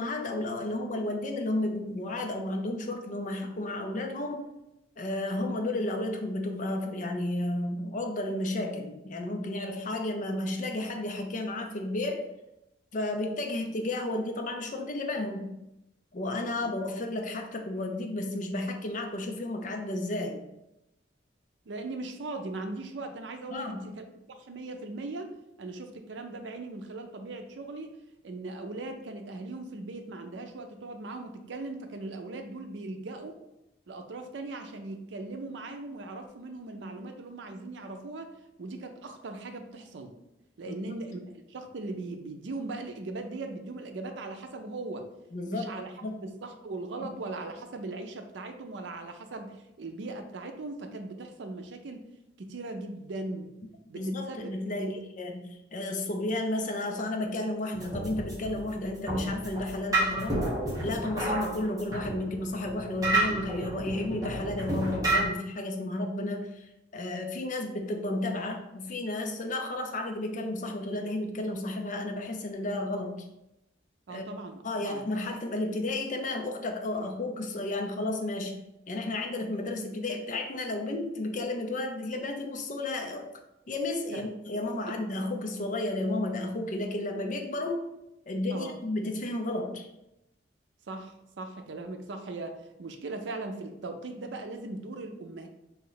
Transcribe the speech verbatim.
الأمهات أو الأ- اللي هم الوالدين اللي هم بيبقوا بعاد أو ما عندهمش وقت إن هم يحكوا مع أولادهم، آه، هم دول اللي أولادهم بتبقى في- يعني آه، عرضة للمشاكل. يعني ممكن يعرف حاجة ما مش لاقي حد يحكيها معاه في البيت، فبيتجه اتجاه ودي طبعا مش واخدين اللي بالهم. وأنا بوفر لك حاجتك وبوديك، بس مش بحكي معاك وأشوف يومك عدى إزاي. لاني مش فاضي، ما عنديش وقت. انا عايزه اقول لك انت اه. كلامك صح مية في المية. انا شفت الكلام ده بعيني من خلال طبيعه شغلي، ان اولاد كانت اهاليهم في البيت ما عندهاش وقت تقعد معاهم وتتكلم، فكان الاولاد دول بيلجأوا لاطراف تانية عشان يتكلموا معاهم ويعرفوا منهم المعلومات اللي هم عايزين يعرفوها. ودي كانت اخطر حاجه بتحصل، لان انت بالظبط. الشخص اللي بي- بيديهم بقى الاجابات ديت بيديهم الاجابات على حسب هو، مش بالظبط. على حسب الصح والغلط، ولا على حسب العيشه بتاعتهم، ولا على حسب البيئة بتاعتهم. فكانت بتحصل مشاكل كتيرة جدا بالظبط بتتسبب بتلاقي في آه، الصبيان مثلا، اصل انا بتكلم واحده، طب انت بتكلم واحده انت مش عارفه ان ده حلال ده حرام؟ لا، طب ما صاحب كله، كل واحد ممكن مصاحب واحده واثنين ويهم لي ده حلال وهو حرام. في حاجه اسمها ربنا. آه، في ناس بتبقى متابعه، وفي ناس لا خلاص عادي، اللي بيتكلم صاحبته لا ده هي بتكلم صاحبها. انا بحس ان ده غلط. اه طبعا اه يعني في طبعا. مرحله تبقى الابتدائي تمام، اختك او اخوك الص- يعني خلاص ماشي. يعني احنا عندنا في المدارس الابتدائي بتاعتنا لو بنت بكلمت ولد يا بنات يبصوا لها، يا مس يا, لا يا ماما عند اخوك الصغير، يا ماما ده اخوك. لكن لما بيكبروا الدنيا طبعا بتتفهم غلط. صح صح كلامك صح. هي مشكلة فعلا في التوقيت ده، بقى لازم دور الأمهات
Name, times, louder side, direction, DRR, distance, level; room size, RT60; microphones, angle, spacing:
voice 1, 0.0-4.5 5.0-12.3 12.9-15.6 16.1-20.4 23.5-23.9 40.7-40.8 45.3-45.7 46.0-46.2 53.9-60.5 60.8-66.7 66.9-73.2 74.1-74.2 74.6-78.6 78.9-83.3 83.7-87.9 88.3-89.9, left 2 dB, 45° left, 3 dB, 0.5 m, -32 dB
voice 2, 21.7-25.3 25.6-27.9 28.2-33.4 33.9-38.3 38.6-40.2 40.6-45.1 45.5-52.1 52.4-53.5 53.9-54.5 54.8-55.0 74.1-75.0 84.1-84.3 84.9-85.0 88.5-88.8 90.9-95.5, right 2 dB, 80° right, 6 dB, 0.5 m, -39 dB
sound 1, 57.7-65.2, right 2 dB, 20° right, 1.0 m, -31 dB
3.1 x 2.8 x 3.9 m, 0.89 s
head